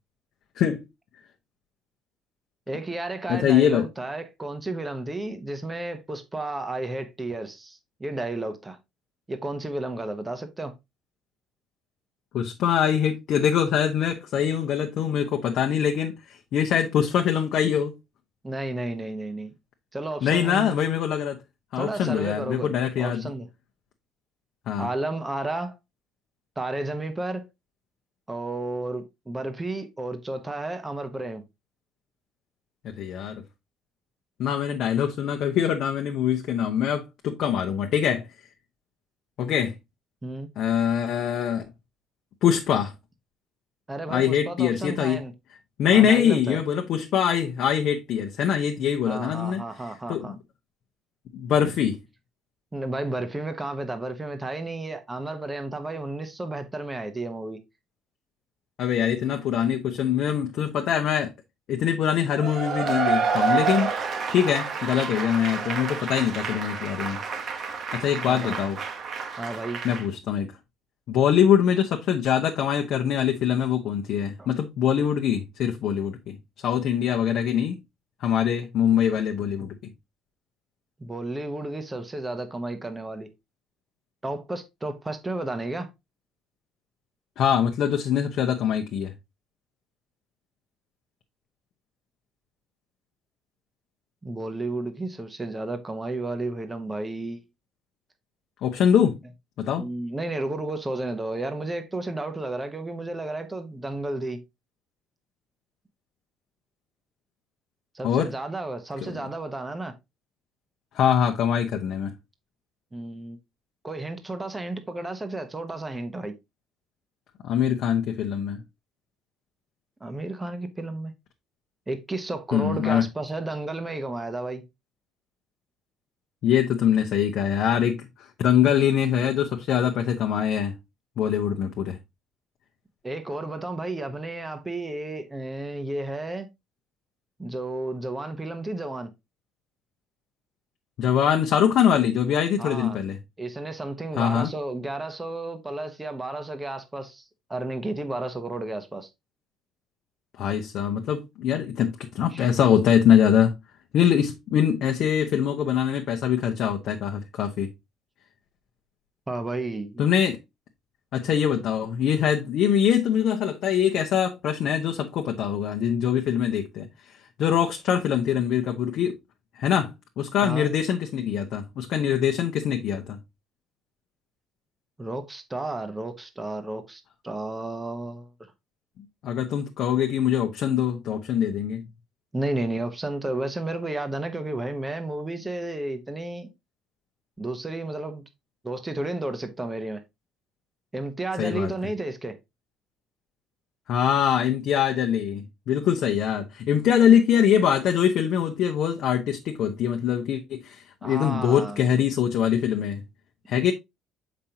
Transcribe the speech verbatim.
एक यार एक अच्छा ये डायलॉग बत था, एक कौन सी फिल्म थी जिसमें पुष्पा आई हेड टीयर्स, ये डायलॉग था, ये कौन सी फिल्म का था, बता सकते हो? पुष्पा आई हिट, देखो शायद मैं सही हूँ गलत हूँ मेरे को पता नहीं, लेकिन ये शायद पुष्पा फिल्म का ही हो। नहीं नहीं नहीं नहीं नहीं। चलो नहीं ऑप्शन ना भाई, मेरे को लग रहा था। हाँ थोड़ा ऑप्शन दो सर्वे यार, मेरे को करोगे? डायरेक्ट याद। ऑप्शन दे। हाँ। आलम आरा, तारे जमी पर, और बर्फी, और चौथा है अमर प्रेम। अरे यार, ना मैंने डायलॉग सुना कभी और ना मैंने मूवीज के नाम, मैं अब तुक्का मारूंगा, ठीक है। ओके। हम्म। पुष्पा अरे भाई आई पुष्पा हेट तो टीयर्स, ये ऑप्शन था था ये। इन। नहीं हाँ नहीं, गलत है। ये मैं बोला पुष्पा आई आई हेट टीयर्स है ना, ये यही बोला हाँ था ना हाँ तुमने। हाँ हाँ हाँ तो हाँ। बर्फी। न- भाई बर्फी में कहाँ पे था, बर्फी में था ही नहीं, ये अमर प्रेम था भाई, उन्नीस सौ बहत्तर में आई थी ये मूवी। अबे यार इतना पुरानी क्वेश्चन, मैं तुम्हें पता है मैं इतनी पुरानी हर मूवी भी नहीं देखता हूँ, लेकिन ठीक है, गलत हो गया, मैं तो मुझे पता ही नहीं था फिल्मों के बारे में। अच्छा एक बात हाँ बताओ, हाँ भाई। मैं पूछता हूँ एक, बॉलीवुड में जो सबसे ज्यादा कमाई करने वाली फिल्म है वो कौन सी है, मतलब बॉलीवुड की, सिर्फ बॉलीवुड की, साउथ इंडिया वगैरह की नहीं, हमारे मुंबई वाले बॉलीवुड की। बॉलीवुड की सबसे ज्यादा कमाई करने वाली, टॉप फर्स्ट, टॉप फर्स्ट में बताने क्या? हाँ मतलब जो जिसने सबसे ज्यादा कमाई की है। बॉलीवुड की सबसे ज्यादा कमाई वाली फिल्म भाई। ऑप्शन दूँ, बताओ। हम्म, नहीं नहीं, रुको रुको, सोचने दो यार, मुझे एक तो उसे डाउट लग रहा है, क्योंकि मुझे लग रहा है एक तो दंगल थी सबसे और ज्यादा, सबसे ज्यादा बताना ना। हाँ हाँ, कमाई करने में। हम्म, कोई हिंट, छोटा सा हिंट पकड़ा सकते हैं, छोटा सा हिंट भाई। आमिर खान की फिल्म में। आमिर खान की फिल्म में इक्कीस सौ करोड़ हम्म के आमिर- आसपास है, दंगल में ही कमाया था भाई। ये तो तुमने सही कहा यार, एक दंगल ही ने है जो सबसे ज्यादा पैसे कमाए हैं बॉलीवुड में पूरे। एक और बताऊं भाई, अपने आप ही ये, ए, ये है जो जवान फिल्म थी, जवान। जवान शाहरुख खान वाली जो भी आई थी थोड़े दिन हाँ, पहले। इसने समथिंग हाँ बारह हाँ। सौ ग्यारह सौ प्लस या बारह सौ के आसपास अर्निंग की थी, बारह सौ करोड़ के आसपास। भाई साहब मतलब यार इतना कितना पैसा होता है, इतना ज्यादा, लेकिन इस इन ऐसे फिल्मों को बनाने में पैसा भी खर्चा होता है काफी काफी। हाँ भाई। तुमने, अच्छा ये बताओ, ये शायद ये ये तो मेरे को ऐसा लगता है ये एक ऐसा प्रश्न है जो सबको पता होगा जिन जो भी फिल्में देखते हैं। जो रॉकस्टार फिल्म थी रणबीर कपूर की, है ना, उसका हाँ, निर्देशन किसने किया था, उसका निर्देशन किसने किया था। Rock star rock star rock star. अगर तुम कहोगे कि मुझे ऑप्शन दो तो ऑप्शन दे देंगे। नहीं नहीं नहीं, ऑप्शन तो वैसे मेरे को याद है ना, क्योंकि भाई मैं मूवी से इतनी दूसरी मतलब दोस्ती थोड़ी ना तोड़ सकता हूँ मेरी में। इम्तियाज सही अली तो बात है। नहीं थे इसके? हाँ इम्तियाज अली, बिल्कुल सही यार, इम्तियाज अली की यार ये बात है, जो भी फिल्में होती है बहुत आर्टिस्टिक होती है, मतलब कि एकदम बहुत हाँ, गहरी सोच वाली फिल्में है कि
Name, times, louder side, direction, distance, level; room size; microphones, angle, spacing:
voice 1, 2.7-8.8 9.3-10.7 18.4-19.5 19.9-20.8 21.8-22.7 23.0-23.5 24.8-25.8 26.6-27.4 28.3-31.4 40.2-40.5 43.9-45.3 45.9-46.6 49.1-50.4 52.7-57.6 68.3-68.5 69.4-69.8 74.4-74.5 81.0-83.3 84.2-85.9 94.2-97.4 99.8-104.4 107.9-109.9 112.9-113.4 113.8-116.4 120.0-121.1 121.9-124.6 133.0-136.5 137.4-139.1 142.6-143.0 143.4-147.2 147.5-149.1 152.3-152.5 159.3-160.0 170.4-170.7 175.0-178.3 182.3-186.5 187.4-188.2 188.6-190.0 190.9-192.4 201.0-201.9, right 2 dB, 10° right, 0.7 m, -32 dB
voice 2, 3.3-3.9 12.3-17.9 20.2-21.4 21.7-23.2 24.7-24.9 32.8-33.4 34.4-38.3 39.4-39.8 40.6-41.6 42.4-42.9 44.1-45.2 45.8-49.6 50.1-50.3 51.3-52.0 58.8-61.3 61.7-67.2 67.9-68.8 69.8-70.5 71.1-76.3 76.6-77.8 78.2-79.7 87.4-89.1 98.6-99.2 99.6-99.8 108.0-108.3 110.9-112.1 117.4-118.6 122.5-123.1 126.4-128.1 128.4-130.7 131.2-132.0 141.0-143.2 144.2-144.5 150.4-153.6 153.9-157.7 160.0-160.4 161.1-166.9 167.4-169.2 169.5-173.2 179.2-181.9 191.4-191.7 193.9-203.0 203.5-203.7, left 9 dB, 50° left, 0.8 m, -23 dB
Cheering / Applause / Crowd, 62.4-70.0, right 5 dB, 35° right, 1.0 m, -29 dB
7.2 x 5.1 x 2.8 m
cardioid pair, 175°, 0 cm